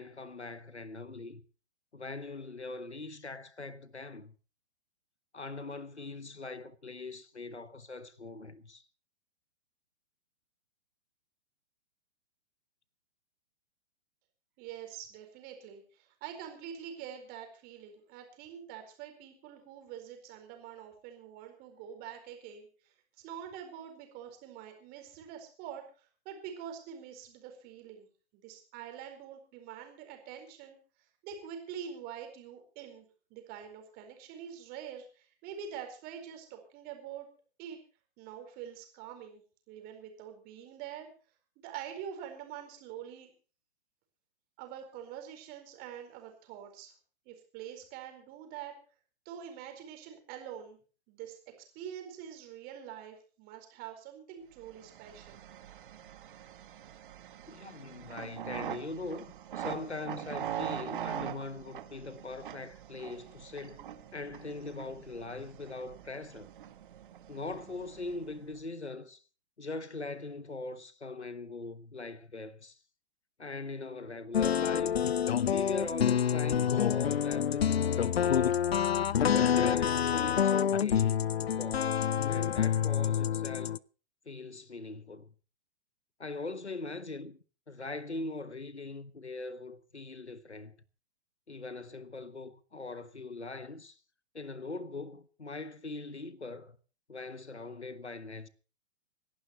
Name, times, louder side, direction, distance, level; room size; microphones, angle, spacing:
voice 1, 0.0-1.4 1.9-4.3 5.3-8.8 57.5-63.9 64.1-66.5 67.3-69.2 69.6-72.8 73.4-75.0 75.4-78.4 79.3-83.8 84.2-85.3 86.2-87.4 87.7-90.7 91.5-94.0 94.3-96.8 97.1-98.5, left 3 dB, 85° left, 1.4 m, -41 dB
voice 2, 14.6-28.1 28.3-30.8 31.2-37.3 37.6-37.8 38.2-41.1 41.6-43.3 44.6-46.9 47.3-48.7 49.2-50.8 51.1-51.4 51.7-55.4, right 9 dB, 30° right, 4.5 m, -45 dB
sound 1, 54.7-68.6, right 10 dB, 50° right, 1.7 m, -43 dB
sound 2, 74.3-83.8, left 8 dB, 70° left, 0.6 m, -27 dB
27.0 x 11.5 x 3.1 m
figure-of-eight pair, 120°, 33 cm